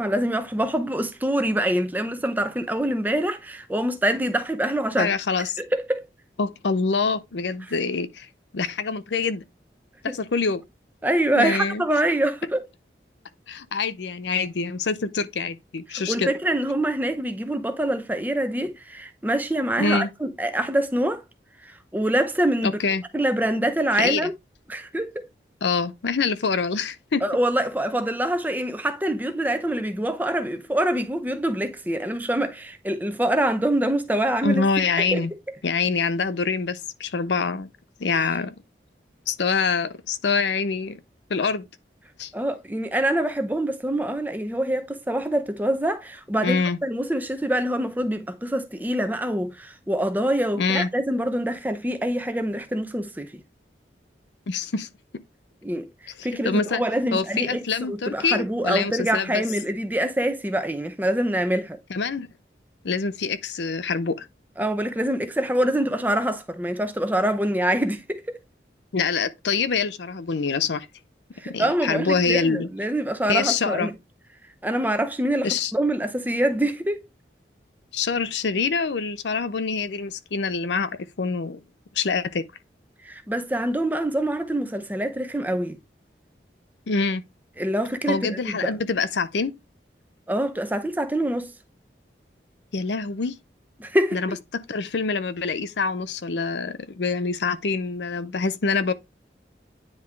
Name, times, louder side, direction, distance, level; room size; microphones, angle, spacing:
voice 1, 0.0-5.1 5.6-6.0 10.1-10.2 11.0-12.6 16.1-21.2 21.6-22.8 23.1-24.3 24.7-25.1 27.2-34.6 35.1-35.2 38.1-38.2 42.3-53.3 55.6-55.9 56.2-57.6 57.9-61.8 64.6-68.4 71.4-73.9 74.6-77.0 83.0-85.8 87.6-88.7 90.3-91.5 93.8-94.4, right 1 dB, 10° right, 0.7 m, -25 dB
voice 2, 5.0-5.6 6.4-8.3 8.5-9.4 10.0-10.6 11.4-11.8 13.5-16.3 19.8-20.1 22.6-23.0 24.0-24.3 25.6-27.2 34.4-35.3 35.6-37.7 38.0-38.5 39.3-41.0 41.3-41.7 42.2-42.3 46.4-46.8 50.6-50.9 54.5-54.9 56.4-56.8 57.1-59.4 61.9-62.3 62.8-64.3 68.9-70.9 71.5-72.7 73.3-73.9 75.4-75.7 77.9-80.9 81.2-81.6 82.0-82.4 86.9-87.2 88.1-89.5 92.7-93.4 94.1-94.4 94.7-98.9, left 4 dB, 80° left, 0.6 m, -25 dB
9.6 x 3.6 x 3.1 m
head